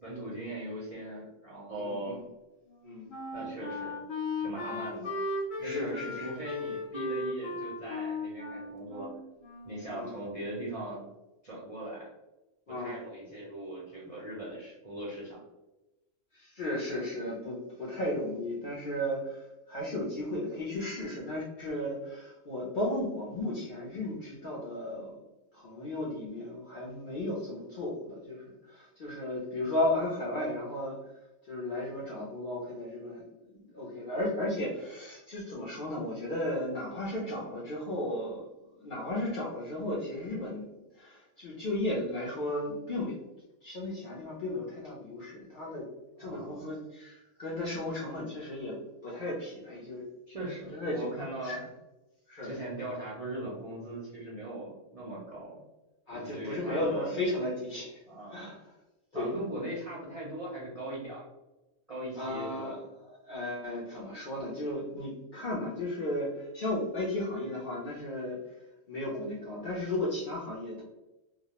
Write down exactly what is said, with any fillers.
本土经验优先，然后，嗯，那确实挺麻烦的。那就是除是是是，非你毕了业就在那边开始工作，你想从别的地方转过来，不太啊，容易进入这个日本的市工作市场。是是是，不不太容易，但是还是有机会的，可以去试试。但是我包括我目前认知到的朋友里面还没有这么做过的，就是就是比如说啊海外，然后就是来日本找到工作，OK，在日本 OK 的，而而且就是怎么说呢？我觉得哪怕是找了之后，哪怕是找了之后，其实日本就就业来说，并没相对其他地方并没有太大的优势，它的挣的工啊，资跟它生活成本确实也不太匹配，就是确实，真的就我看到是是之前调查说日本工资其实没有那么高，啊，就不以至于是没有，就是它的非常的低。啊，好像对跟国内差不太多，还是高一点儿，高一些是啊，吧？呃，怎么说呢？就你看吧，就是像我 I T 行业的话，那是没有国内高，但是如果其他行业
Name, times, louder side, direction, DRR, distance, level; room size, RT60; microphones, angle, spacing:
voice 1, 0.0-2.2 3.3-4.0 4.4-5.1 5.6-9.1 9.6-11.0 11.4-12.1 12.7-15.4 46.2-46.7 50.3-51.6 52.4-55.6 56.1-57.1 58.1-58.5 59.1-61.3 61.9-62.7, right 1 dB, 45° right, -8 dB, 0.4 m, -39 dB
voice 2, 1.8-2.2 2.8-3.1 4.6-4.8 5.6-6.3 9.9-10.2 12.7-13.0 16.3-25.1 25.5-31.0 31.5-33.2 33.7-38.4 38.8-40.7 41.0-43.2 43.6-45.9 46.2-48.8 49.0-50.0 50.7-51.1 51.4-51.6 52.3-52.5 56.1-58.0 58.3-58.7 59.1-59.3 62.2-62.8 63.2-68.4 68.9-70.8, left 1 dB, 55° left, -6 dB, 0.6 m, -35 dB
Wind instrument woodwind instrument, 2.7-9.9, left 2 dB, 90° left, 1.0 m, -36 dB
2.3 x 2.0 x 2.8 m, 1.0 s
omnidirectional pair, 1.3 m